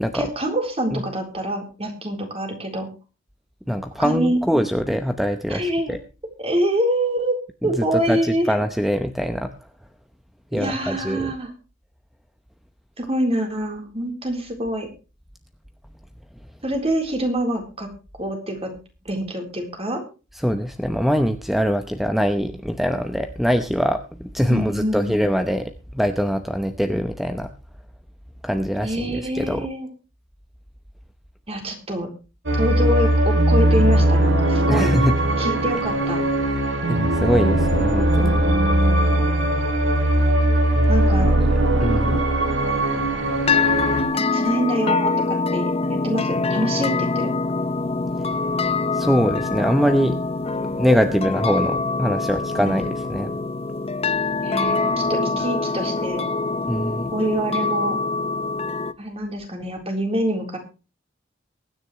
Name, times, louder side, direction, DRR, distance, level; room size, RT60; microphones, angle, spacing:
voice 1, 0.1-2.9 4.0-4.4 5.5-6.0 6.4-8.5 10.5-11.5 13.0-14.9 16.6-17.9 18.2-18.8 19.0-20.0 24.5-25.1 28.8-29.9 31.5-32.1 32.6-34.9 35.4-36.2 38.4-39.2 40.9-41.4 44.1-47.3 51.0-51.3 52.6-52.9 54.4-56.3 57.1-58.0 59.0-60.6, right 1 dB, 30° right, 3 dB, 3.9 m, -25 dB
voice 2, 3.7-6.0 7.8-9.5 10.5-11.3 20.3-27.5 28.4-29.7 34.7-35.1 36.9-38.4 41.8-42.2 48.2-48.4 48.9-50.2 50.8-53.3 56.7-57.1, equal, ahead, 7 dB, 0.8 m, -23 dB
sound 1, 32.5-44.0, right 1 dB, 65° right, 3.1 m, -19 dB
sound 2, 43.5-58.9, left 4 dB, 30° left, 0.7 m, -24 dB
23.0 x 10.0 x 3.2 m, 0.33 s
head